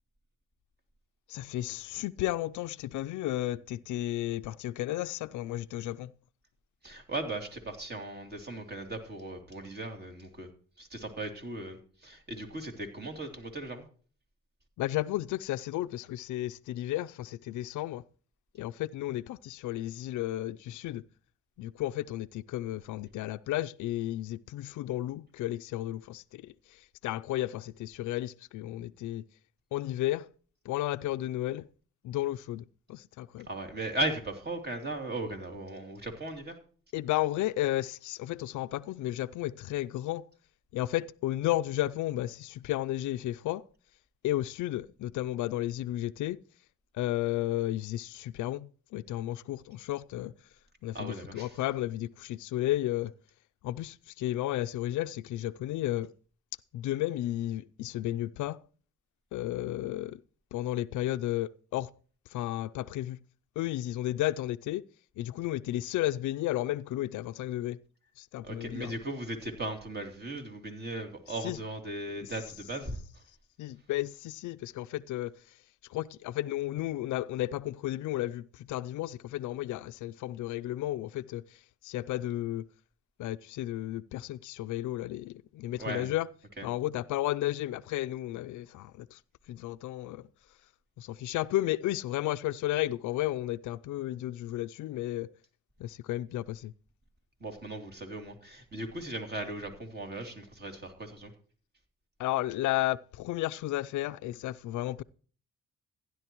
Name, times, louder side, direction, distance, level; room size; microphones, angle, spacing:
voice 1, 1.3-6.1 14.8-18.0 18.5-21.0 21.6-29.2 29.7-30.3 30.6-31.7 32.0-33.5 36.9-40.3 40.7-43.7 44.2-46.4 46.9-50.3 50.8-53.1 53.6-56.1 56.7-58.6 59.3-60.2 60.5-61.9 62.3-63.2 63.6-64.8 65.2-67.8 68.2-68.9 71.4-71.6 72.2-72.3 73.6-75.4 75.9-82.6 83.2-86.3 86.6-89.2 89.5-90.3 91.0-95.3 95.8-96.7 102.2-105.0, left 15 dB, 75° left, 0.5 m, -33 dB
voice 2, 6.8-10.5 10.8-13.8 33.5-36.6 50.9-51.5 68.4-73.0 85.8-86.1 86.6-86.7 97.4-101.3, right 1 dB, 35° right, 2.8 m, -37 dB
15.5 x 10.5 x 3.0 m
cardioid pair, 90°, 30 cm